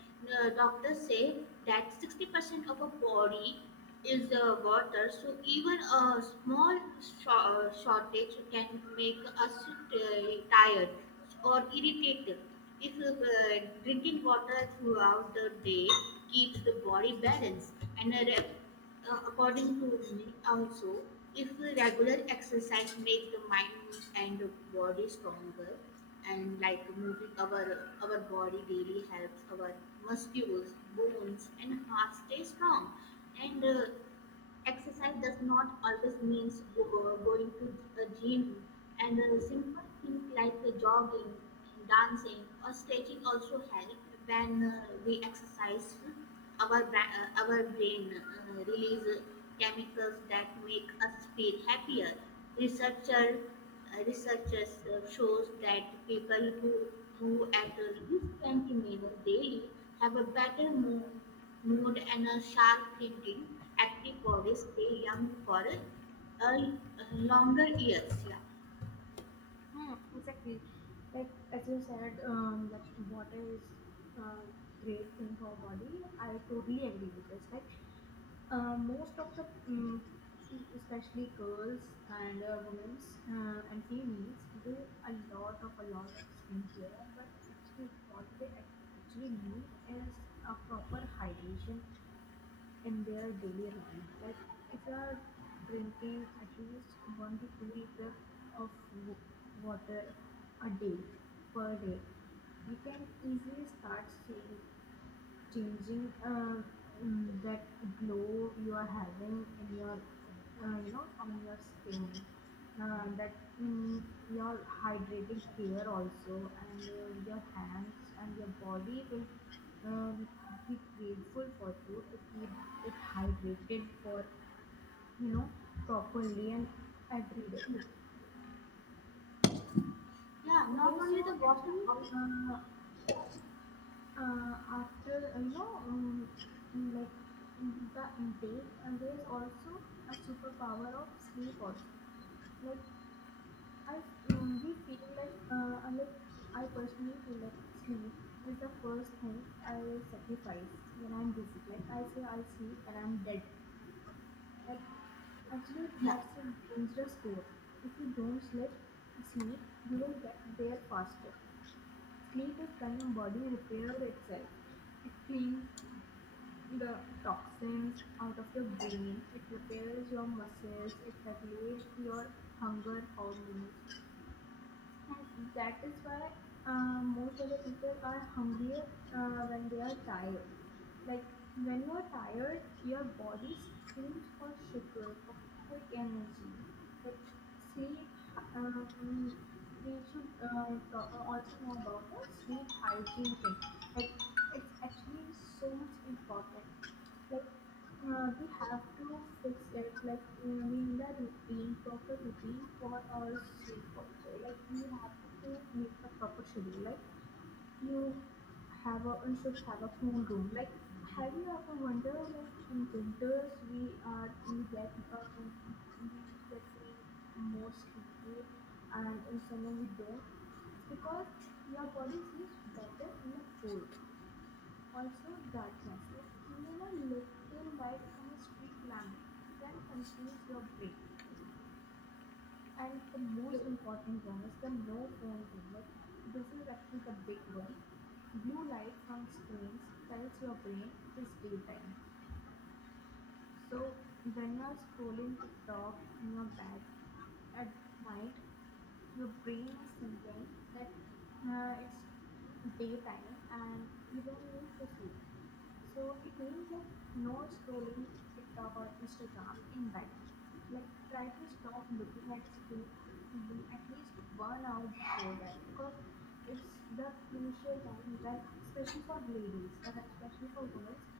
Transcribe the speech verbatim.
Uh, doctors say that sixty percent of a body is uh, water, so even a small sho- uh, shortage can make us uh, tired or irritated. If uh, drinking water throughout the day keeps the body balanced, and uh, uh, according to me also, if regular exercise makes the mind and the body stronger, and like moving our our body daily helps our muscles, bones, and heart stay strong. And uh, exercise does not always means go, uh, going to a gym, and uh, simple things like uh, jogging, dancing, or stretching also help. When uh, we exercise, our bra- uh, our brain uh, release uh, chemicals that make us feel happier. Researcher uh, researchers uh, shows that people who move at least twenty minutes daily have a better mood, mood and a sharp thinking. Active bodies stay young for a, a longer years. Yeah. Hmm, exactly. Like as you said, um, that water is a great thing for body. I totally agree with this. Like uh, most of the, um, especially girls and uh, women uh, and females do a lot of a lot of skincare, but actually what they ac- actually need is a proper hydration in their daily routine. Like if you are drinking at least one to two liter of w- water a day per day, you can easily start seeing changing uh, mm, that glow you are having in your uh, you know on your skin, uh, that mm, your hydrated hair also, and uh, your hands and your body will um, be grateful for you to keep it hydrated for you know properly and every day. Yeah, not Okay, only the so water, actually also. uh, uh, after uh, you know um, mm, like mm, the intake, and there is also a superpower of sleep also. Like I um, we feel like uh, I like I personally feel like sleep is the first thing I sacrifice when I'm busy. Like I say I'll sleep and I'm dead. Like actually Yeah. that's a dangerous sport. If you don't sleep sleep you will get there faster. Sleep is when your body repairs itself. It cleans the toxins out of your brain, it repairs your muscles, it regulates your hunger hormones. And that is why uh, most of the people are hungrier uh, when they are tired. Like when you are tired, your body screams for sugar, for quick energy. But sleep, um, we should uh, talk, also know about the sleep hygiene thing. Like it's actually so much important. Like uh, we have to fix it. Like uh, we need a routine, proper routine for our sleep also. Like we have to make a proper schedule. Like you have a you should have a cool room. Like have you ever wondered, like in winters we are we get um, we get very more sleepy, and in summer we don't. It's because your body sleeps better in the cold. Also, darkness, like even a little light from a street lamp can confuse your brain. And the most important one is the no phone thing. Like this is actually the big one. Blue light from screens tells your brain it is daytime. So when you are scrolling TikTok in your bed at night, your brain is thinking that uh, it's daytime and you don't need to sleep. So it means like no scrolling TikTok or Instagram in bed. Like try to stop looking at screen mm, at least one hour before that, because it's the crucial time when, especially for ladies, uh, especially for women,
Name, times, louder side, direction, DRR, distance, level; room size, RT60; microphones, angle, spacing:
voice 1, 0.2-1.3 1.7-1.8 2.3-3.5 4.0-6.8 7.3-8.2 8.5-8.6 9.0-10.9 11.4-12.1 13.0-16.0 16.3-16.5 16.8-17.6 18.0-18.4 19.1-21.0 21.4-23.2 23.4-23.7 24.1-24.5 24.7-25.4 25.7-25.8 26.3-29.3 29.6-29.7 30.0-30.7 31.0-31.3 31.6-32.9 33.4-33.9 34.7-34.8 35.0-36.5 36.8-37.7 38.0-38.4 39.0-39.6 40.0-41.2 41.9-42.3 42.6-43.8 44.3-45.2 45.6-45.8 46.6-48.2 48.5-49.2 49.6-51.1 51.4-52.1 52.6-53.4 53.9-55.8 56.1-56.9 57.2-59.7 60.0-61.0 61.6-63.1 63.8-63.9 64.2-65.8 66.4-66.7 67.1-68.4 127.7-127.8 130.5-131.6 131.9-132.0 156.0-156.1 233.5-233.6, left 4 dB, 60° left, 12 dB, 0.9 m, -32 dB
voice 2, 57.6-58.1 64.3-64.4 69.7-70.6 71.1-73.6 74.2-74.5 74.8-77.6 78.5-80.0 80.5-81.8 82.1-84.3 84.6-86.1 86.5-87.3 87.8-88.5 89.1-90.1 90.4-91.8 92.8-94.3 94.7-95.2 95.7-96.8 97.1-98.2 98.5-99.1 99.6-100.1 100.6-101.1 101.5-102.0 102.6-104.6 105.5-110.0 110.3-111.6 111.9-112.2 112.8-114.0 114.3-119.3 119.8-124.3 125.2-125.5 125.9-126.7 127.1-127.6 130.8-131.3 131.7-132.6 134.2-136.3 136.7-137.1 137.6-139.8 140.1-141.1 141.4-141.8 142.6-142.8 143.9-146.1 146.5-147.5 147.8-148.1 148.4-150.7 151.0-153.4 154.7-154.8 155.5-157.4 157.8-158.7 159.3-159.6 159.8-161.3 162.3-164.5 165.3-165.7 166.7-167.9 168.2-169.2 169.5-172.3 172.6-173.7 175.1-176.3 176.6-180.4 181.1-181.2 181.6-183.6 184.0-185.2 185.7-186.6 187.0-187.2 187.8-188.1 188.4-189.3 189.8-195.4 195.6-196.6 197.3-197.4 198.0-203.4 203.7-205.1 205.4-205.9 206.2-207.0 207.8-208.2 208.7-216.9 217.4-217.7 218.2-218.5 218.9-220.2 221.0-221.3 221.7-222.5 222.8-223.8 224.9-226.0 226.5-227.3 227.5-229.1 229.6-230.9 232.8-235.8 236.3-237.7 238.3-239.8 240.1-240.9 241.2-241.9 243.7-243.9 244.2-245.4 245.7-246.8 247.5-247.7 248.0-248.3 249.2-250.5 250.7-250.9 251.4-251.9 252.8-255.1 256.0-256.9 257.1-258.1 258.6-260.1 260.7-260.8 261.1-262.4 262.7-262.8 263.3-264.0 264.3-266.0 266.5-266.6 266.9-268.4 268.8-271.0, left 1 dB, 20° left, 9 dB, 0.6 m, -44 dB
18.0 x 6.4 x 9.7 m, 0.77 s
head